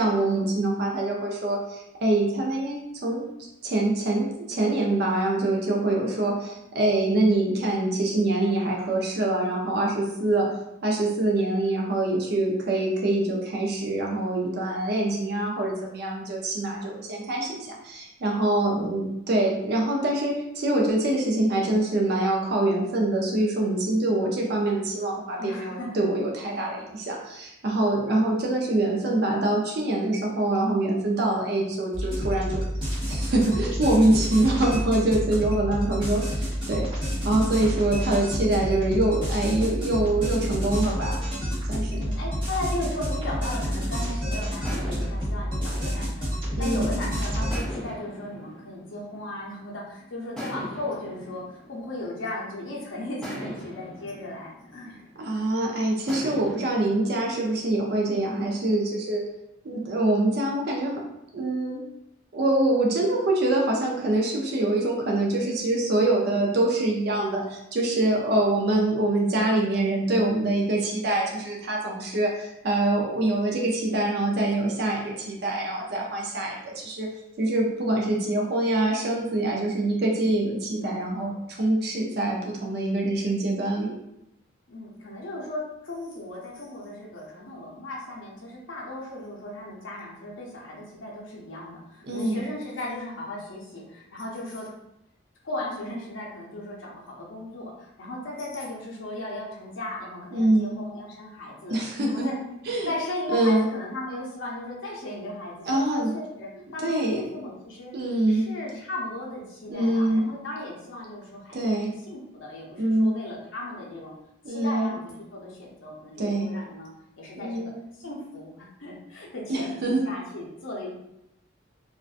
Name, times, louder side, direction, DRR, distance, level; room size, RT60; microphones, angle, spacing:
voice 1, 0.0-3.3 3.6-10.5 10.8-32.6 33.1-36.9 37.2-41.2 41.7-42.0 46.6-46.9 55.2-59.2 59.6-61.0 61.3-61.8 62.3-77.1 77.4-83.9 92.0-92.4 100.3-100.8 101.7-102.3 102.7-102.9 103.3-103.7 105.7-106.1 106.8-107.2 107.9-108.5 109.7-110.3 111.5-111.9 112.8-113.2 114.4-114.9 116.2-116.5 117.4-117.8 119.5-120.0, right 2 dB, 55° right, -1 dB, 0.4 m, -25 dB
voice 2, 25.4-26.0 41.9-55.0 84.7-94.7 95.4-101.7 102.1-102.4 102.9-107.9 108.3-114.1 114.5-120.9, left 1 dB, 80° left, -3 dB, 0.6 m, -36 dB
sound 1, 31.9-47.6, equal, 25° right, 0.9 m, -29 dB
sound 2, 44.6-46.9 47.5-49.8 50.4-52.5 53.2-55.5 56.1-57.6, equal, 5° left, 0.4 m, -40 dB
2.5 x 2.1 x 2.4 m, 0.83 s
head